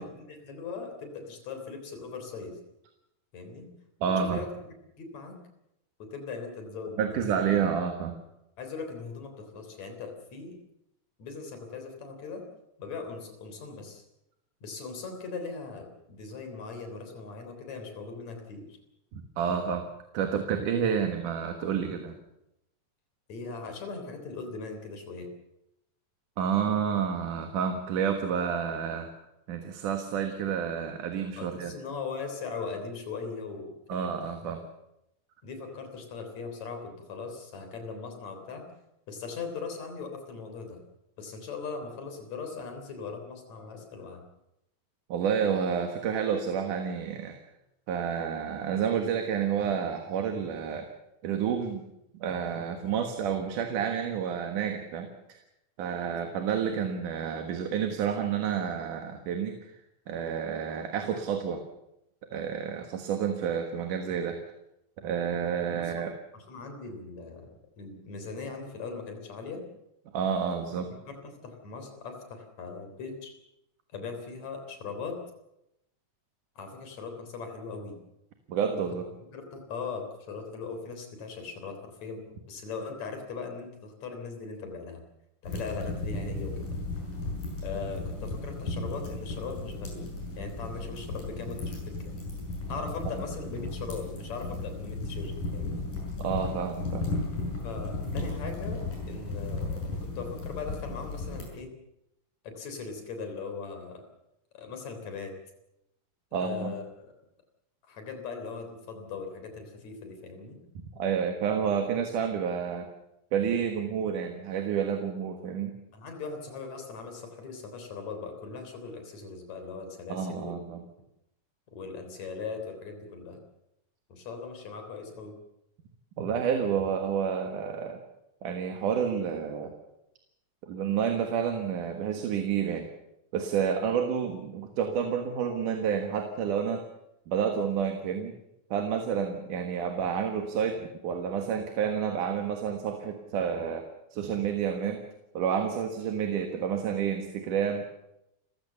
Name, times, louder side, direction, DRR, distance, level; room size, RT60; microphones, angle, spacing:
voice 1, 0.0-2.6 3.3-3.7 4.2-4.5 5.0-5.4 6.0-7.2 8.6-10.6 11.2-12.4 12.8-14.0 14.6-18.8 23.3-25.3 31.4-34.0 35.4-38.6 39.1-40.8 41.2-44.2 65.8-66.1 66.3-69.6 70.7-73.3 73.9-75.2 76.6-78.0 79.3-85.0 85.4-86.7 87.6-90.1 90.4-91.8 92.1-92.2 92.7-95.9 97.6-101.7 102.4-104.0 104.5-105.3 106.3-107.1 107.8-110.6 115.9-120.8 121.7-123.4 124.1-125.3, left 4 dB, 60° left, 6 dB, 4.9 m, -39 dB
voice 2, 4.0-4.4 7.0-8.2 19.1-19.9 20.1-22.2 26.4-29.1 29.5-31.7 33.9-34.6 45.1-47.4 47.9-50.9 51.2-51.8 52.1-55.1 55.8-59.7 60.1-61.6 62.3-64.4 65.0-66.1 70.1-70.9 78.5-79.0 96.2-97.1 106.3-106.7 111.0-112.9 113.3-115.7 120.1-120.9 126.2-128.0 128.4-129.7 130.6-132.9 133.3-136.8 137.3-138.4 138.7-143.9 144.1-145.0 145.3-147.9, right 7 dB, 75° right, 5 dB, 3.1 m, -29 dB
sound 1, 85.4-101.5, left 2 dB, 85° left, 8.4 m, -35 dB
30.0 x 15.5 x 7.0 m, 0.84 s
omnidirectional pair, 3.7 m